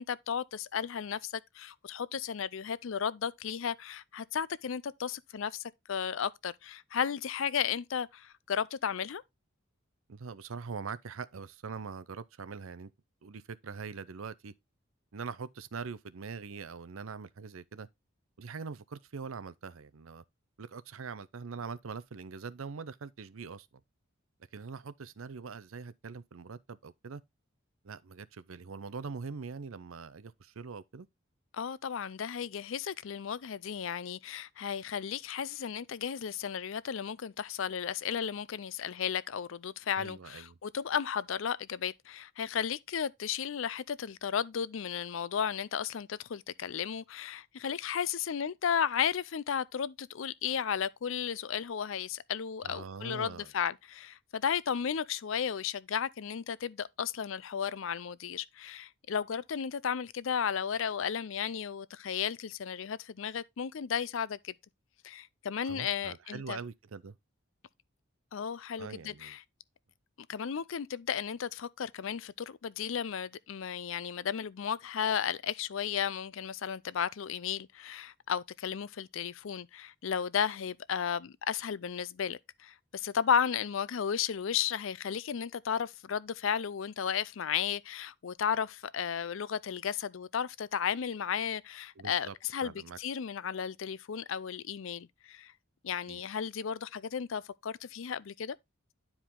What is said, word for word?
أنت بتقعد تسألها لنفسك وتحط سيناريوهات لردك ليها، هتساعدك إن أنت تثق في نفسك آه، أكتر. هل دي حاجة أنت جربت تعملها؟ لأ بصراحة هو معاكِ حق، بس أنا ما جرّبتش أعملها، يعني أنتِ بتقولي فكرة هايلة دلوقتي، إن أنا أحُط سيناريو في دماغي أو إن أنا أعمل حاجة زي كده، ودي حاجة أنا ما فكّرتش فيها ولا عملتها، يعني أنا باقول لِك أقصى حاجة عملتها إن أنا عملت ملف الإنجازات ده وما دخلتش بيه أصلًا، لكن إن أنا أحُط سيناريو بقى إزاي هاتكلّم في المُرتّب أو كده، لأ ما جاتش في بالي. هو الموضوع ده مهم يعني لمّا آجي أخُش له أو كده؟ آه طبعًا، ده هيجهّزك للمواجهة دي، يعني هيخلّيك حاسس إن أنت جاهز للسيناريوهات اللي ممكن تحصل، الأسئلة اللي ممكن يسألها لك أو ردود فعله، أيوه، أيوه. وتبقى محضّر لها إجابات. هيخلّيك تشيل حتّة التردُّد من الموضوع إن أنت أصلًا تدخل تكلّمه، يخلّيك حاسس إن أنت عارف أنت هترُد تقول إيه على كل سؤال هو هيسأله أو كل رَد آه. فعل، فده هيطمّنك شوية ويشجّعك إن أنت تبدأ أصلًا الحوار مع المدير. لو جربت إن أنت تعمل كده على ورقة وقلم يعني وتخيلت السيناريوهات في دماغك ممكن ده يساعدك جدًا. كمان خلاص آآ ده حلو أنت أوي كده ده. آه حلو آه جدًا. يعني كمان ممكن تبدأ إن أنت تفكر كمان في طرق بديلة ما د ما يعني ما دام المواجهة قالقاك شوية ممكن مثلًا تبعت له إيميل أو تكلمه في التليفون، لو ده هيبقى أسهل بالنسبة لك. بس طبعًا المواجهة وِش لوِش هيخلّيك إن أنت تعرف رَد فعله وأنت واقف معاه، وتعرف آآ لغة الجسد، وتعرف تتعامل معاه آآ بالضبط أسهل فعلًا معاكِ بكتير حق. من على التليفون أو الإيميل. أكيد. يعني هل دي برضه حاجات أنت فكرت فيها قبل كده؟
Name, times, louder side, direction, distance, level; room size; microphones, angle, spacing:
voice 1, 0.0-9.2 31.5-64.5 65.0-66.6 68.3-69.4 70.3-95.5 95.8-98.6, left 7 dB, 70° left, 0.5 m, -34 dB
voice 2, 10.1-12.9 13.2-14.5 15.1-17.9 18.4-20.2 20.6-23.8 24.5-27.2 27.8-31.1 40.0-40.6 52.6-53.5 65.6-67.2 68.8-69.4 92.0-92.3 92.6-93.0 96.1-96.2, right 5 dB, 80° right, 0.6 m, -43 dB
10.0 x 4.8 x 3.7 m
head